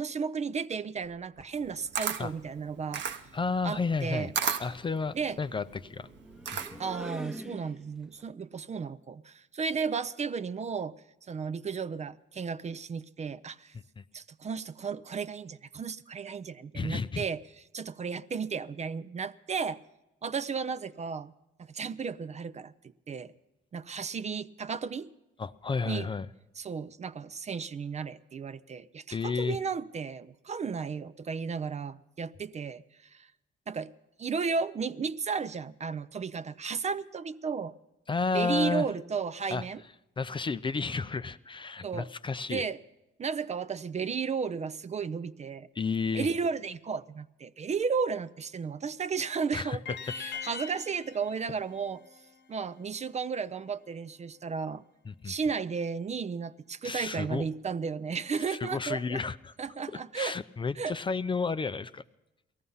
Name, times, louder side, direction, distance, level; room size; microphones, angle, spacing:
voice 1, 0.0-3.0 3.6-4.3 5.1-5.4 6.8-11.0 11.3-13.8 14.1-17.4 17.7-19.8 20.2-21.3 21.6-22.7 23.1-23.3 23.7-25.1 25.9-26.1 26.6-33.3 33.7-33.9 34.2-37.7 38.3-39.8 41.8-42.1 42.5-42.8 43.2-45.7 46.1-52.0 52.5-54.8 55.2-59.2 59.6-60.4 60.8-61.0, right 5 dB, 35° right, 0.5 m, -34 dB
sound 1, 1.1-1.6 3.0-8.2, equal, 5° right, 0.8 m, -47 dB
Camera, 1.6-7.0, right 7 dB, 65° right, 0.9 m, -34 dB
voice 2, 3.3-4.3 4.6-6.1 6.5-6.8 14.0-14.1 16.7-17.3 25.4-26.3 29.1-29.6 38.1-38.9 39.5-39.6 40.2-42.6 45.8-46.3 49.5-50.0 55.1-55.3 56.8-57.4 58.5-59.5 60.1-62.0, left 4 dB, 25° left, 0.4 m, -32 dB
sound 2, 49.9-53.0, left 6 dB, 65° left, 1.0 m, -43 dB
18.0 x 14.5 x 5.5 m
cardioid pair, 90°, 20 cm